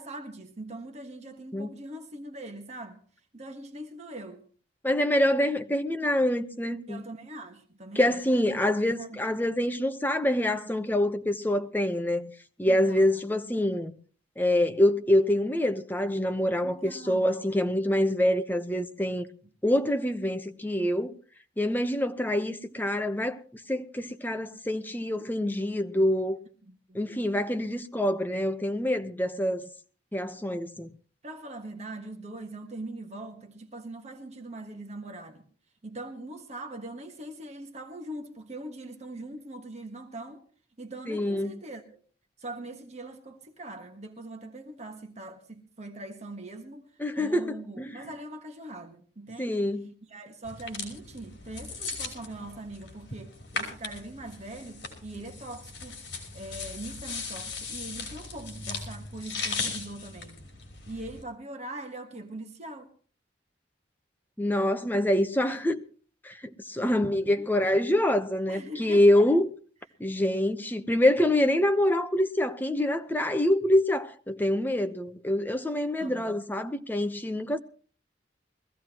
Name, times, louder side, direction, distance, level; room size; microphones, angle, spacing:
voice 1, 0.0-3.0 3.3-4.5 6.9-8.2 8.8-9.4 12.7-13.2 16.6-17.3 26.6-27.0 31.2-35.4 35.8-40.4 40.8-42.0 42.4-46.8 47.1-49.6 50.1-56.0 56.3-60.4 60.9-62.9 65.4-65.6 66.8-66.9 67.4-67.5 68.5-69.1 76.0-76.4, right 2 dB, 40° right, 1.3 m, -42 dB
voice 2, 4.8-7.0 7.9-12.3 12.6-13.9 14.4-19.3 19.6-21.1 21.6-23.4 23.7-26.4 26.9-29.7 30.1-30.9 41.1-41.5 47.0-48.1 49.4-49.9 64.4-65.8 66.2-69.5 70.0-77.6, left 1 dB, 10° left, 0.8 m, -26 dB
sound 1, 50.5-61.2, left 4 dB, 65° left, 5.2 m, -38 dB
22.0 x 15.0 x 3.0 m
head